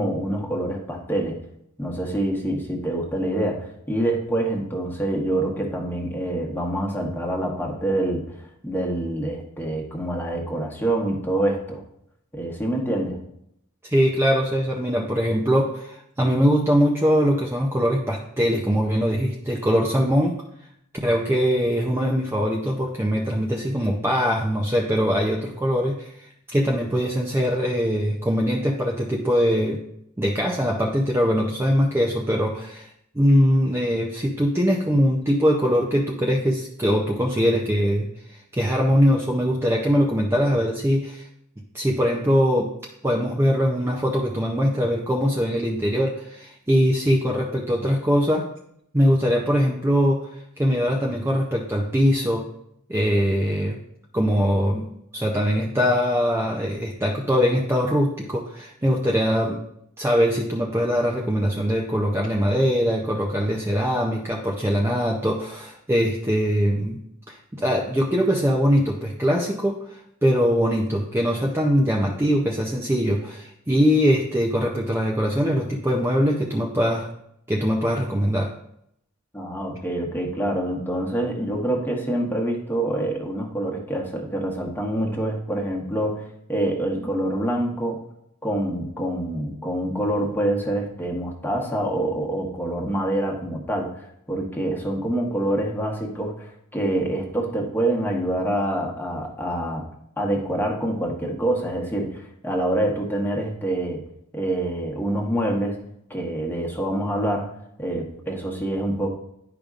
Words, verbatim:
unos colores pasteles. No sé si, si, si te gusta la idea. Y después entonces yo creo que también eh, vamos a saltar a la parte del, del este, como la decoración y todo esto. Eh, ¿sí me entiendes? Sí, claro, César. Mira, por ejemplo, a mí me gusta mucho lo que son los colores pasteles, como bien lo dijiste. El color salmón creo que es uno de mis favoritos porque me transmite así como paz, no sé, pero hay otros colores que también pudiesen ser eh, convenientes para este tipo de, de casa, la parte interior. Bueno, tú sabes más que eso, pero mm, eh, si tú tienes como un tipo de color que tú crees que, es- que o tú consideres que, que es armonioso, me gustaría que me lo comentaras a ver si si, por ejemplo, podemos verlo en una foto que tú me muestras, ver cómo se ve en el interior. Y si con respecto a otras cosas, me gustaría, por ejemplo, que me hablara también con respecto al piso, eh, como, o sea, también está, eh, está todavía en estado rústico. Me gustaría saber si tú me puedes dar la recomendación de colocarle madera, de colocarle cerámica, porcelanato, este, ah, yo quiero que sea bonito, pues clásico, pero bonito, que no sea tan llamativo, que sea sencillo. Y este, con respecto a las decoraciones, los tipos de muebles que tú me puedas, que tú me puedas recomendar. Ah, ok, ok, claro. Entonces, yo creo que siempre he visto eh, unos colores que, hace- que resaltan mucho, es, por ejemplo, eh, el color blanco con, con, con un color puede ser este, mostaza o, o color madera como tal, porque son como colores básicos que estos te pueden ayudar a, a- a- a decorar con cualquier cosa. Es decir, a la hora de tú tener este, eh, unos muebles, que de eso vamos a hablar, eh, eso sí es un poco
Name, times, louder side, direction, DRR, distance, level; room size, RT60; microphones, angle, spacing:
voice 1, 0.0-1.4 1.8-11.8 12.3-13.2 79.3-86.2 86.5-88.0 88.4-99.8 100.2-104.0 104.3-105.8 106.1-107.5 107.8-109.1, right 1 dB, 10° left, 0 dB, 1.1 m, -26 dB
voice 2, 13.8-20.4 21.0-29.8 30.2-41.3 41.7-42.7 43.0-48.5 48.9-52.5 52.9-53.8 54.1-59.6 60.0-67.0 67.3-77.1 77.5-78.5, equal, 10° right, -1 dB, 0.5 m, -22 dB
10.5 x 5.1 x 2.4 m, 0.76 s
head